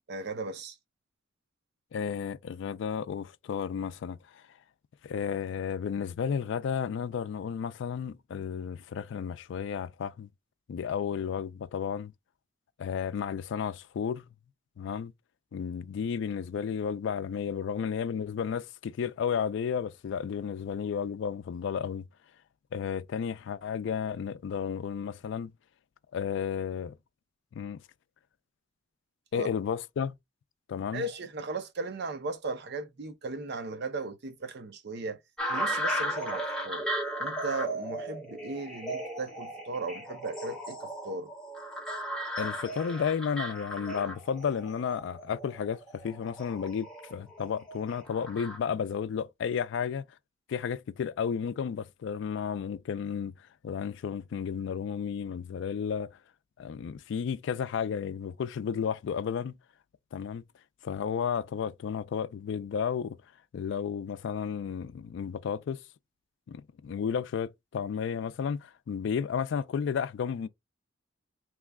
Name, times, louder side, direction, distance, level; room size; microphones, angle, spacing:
voice 1, 0.1-0.8 29.3-29.5 30.9-35.2 35.5-36.9 37.2-41.3, right 3 dB, 60° right, 0.6 m, -36 dB
voice 2, 1.9-4.4 5.0-10.3 10.7-12.1 12.8-14.2 14.8-15.1 15.5-22.0 22.7-25.5 26.1-26.9 27.5-27.8 29.3-30.1 30.7-31.1 42.4-50.1 50.5-53.3 53.6-56.1 56.6-59.5 60.1-60.4 60.8-63.2 63.5-65.8 66.5-70.5, left 7 dB, 70° left, 0.3 m, -32 dB
sound 1, 35.4-48.6, right 1 dB, 5° left, 1.1 m, -36 dB
3.0 x 2.3 x 3.4 m
head